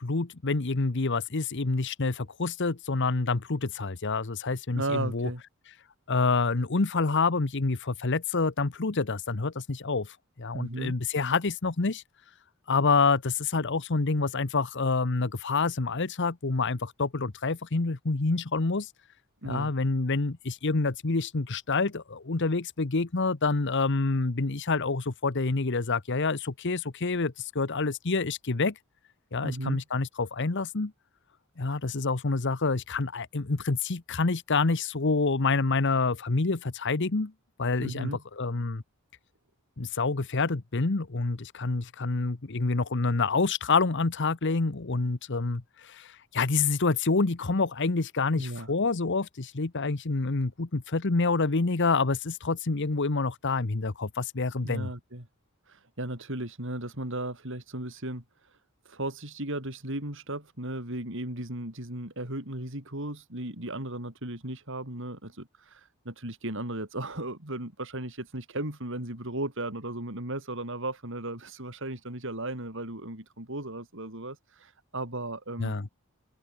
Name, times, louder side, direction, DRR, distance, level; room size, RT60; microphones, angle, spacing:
voice 1, 0.0-5.3 6.1-12.0 12.7-18.9 19.5-28.7 29.3-30.9 31.6-37.3 37.6-38.1 38.4-38.8 39.8-54.9 75.6-75.9, left 3 dB, 55° left, 1.0 m, -27 dB
voice 2, 4.7-5.4 10.5-11.0 19.4-19.7 29.4-29.8 31.7-31.8 37.8-38.2 48.3-48.7 54.6-55.3 55.7-75.7, right 1 dB, 60° right, 6.2 m, -36 dB
open air
head